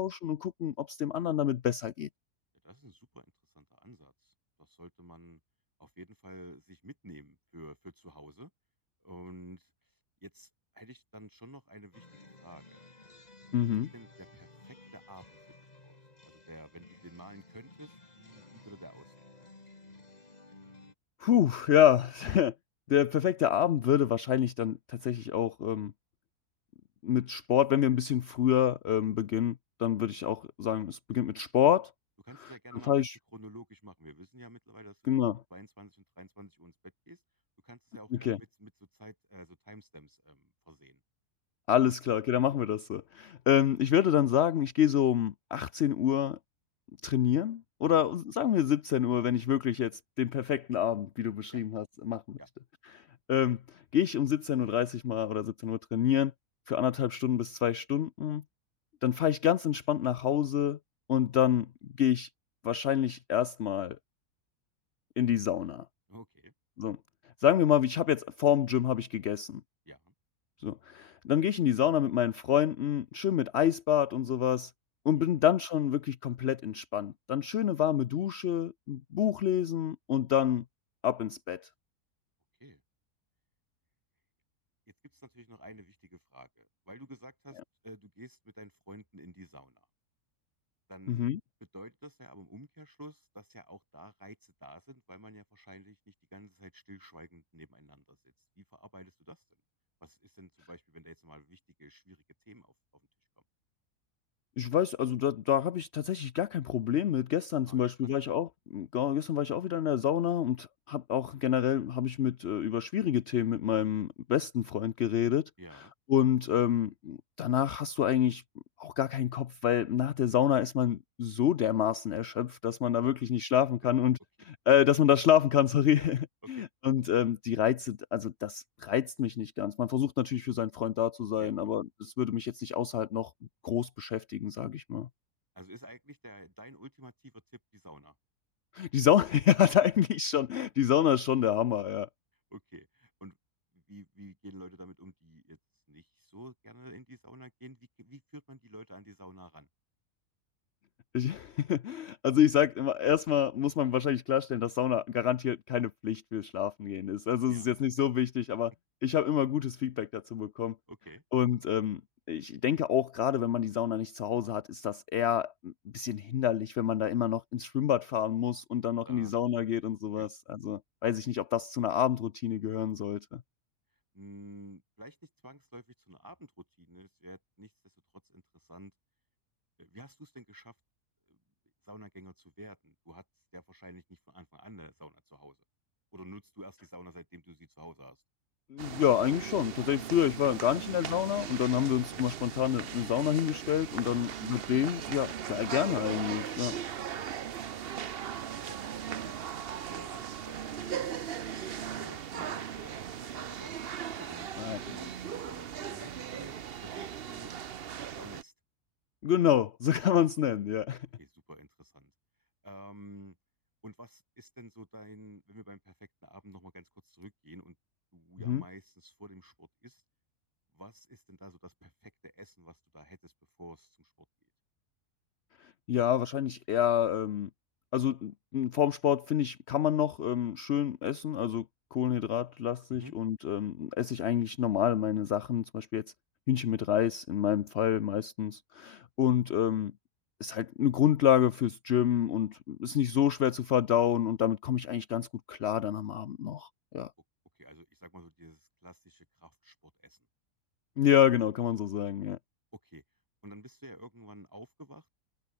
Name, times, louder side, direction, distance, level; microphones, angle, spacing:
voice 1, 0.0-2.1 13.5-13.9 21.2-22.5 22.9-25.9 27.0-31.9 32.9-33.2 35.1-35.3 38.2-38.4 41.7-46.4 47.0-52.4 52.9-53.0 53.3-56.3 56.7-58.4 59.0-60.8 61.1-61.7 62.0-62.3 62.6-64.0 65.2-65.8 66.8-67.0 67.4-69.6 70.6-74.7 75.0-80.6 81.0-81.7 91.1-91.4 104.6-115.5 116.1-118.4 118.8-124.2 124.5-133.3 133.6-135.1 138.7-142.1 151.1-158.7 159.0-160.7 161.3-162.0 162.3-173.4 188.7-196.8 204.6-204.8 209.2-211.1 218.5-218.6 225.9-227.5 227.9-231.6 231.9-236.0 236.5-239.9 240.4-246.7 246.9-247.1 251.0-252.4, left 10 dB, 55° left, 0.8 m, -28 dB
voice 2, 2.6-3.3 3.5-4.3 4.6-5.4 5.8-8.5 9.0-9.7 10.2-10.5 10.7-12.1 12.4-12.8 13.9-15.3 15.6-16.0 16.3-19.1 32.3-32.9 33.3-35.0 35.5-36.7 37.1-37.2 37.6-41.0 47.8-48.0 51.5-51.6 52.4-52.5 66.1-66.5 69.9-70.1 75.3-75.4 82.6-82.8 85.1-89.9 90.9-91.1 91.7-98.2 98.6-99.4 100.0-102.7 107.7-108.1 115.6-115.9 125.9-126.1 126.4-126.7 131.4-131.7 135.6-137.4 137.7-138.1 142.5-143.4 143.7-145.6 145.9-149.7 157.5-157.7 160.9-161.2 169.1-169.3 170.2-170.3 174.1-177.9 178.3-178.9 179.8-180.7 181.3-181.4 181.8-183.2 183.5-185.6 186.1-188.2 190.7-190.8 191.7-192.2 194.1-194.2 198.6-201.0 201.6-203.7 204.2-207.5 208.2-208.5 211.2-212.1 212.6-213.4 213.8-215.9 216.2-217.8 218.1-220.0 220.7-223.3 223.6-224.1 232.9-233.1 247.6-250.2 252.7-253.0 253.4-255.1, equal, 10° right, 5.8 m, -51 dB
sound 1, 11.9-20.9, left 2 dB, 25° left, 2.5 m, -55 dB
sound 2, 188.8-208.4, right 9 dB, 50° right, 0.8 m, -38 dB
omnidirectional pair, 1.6 m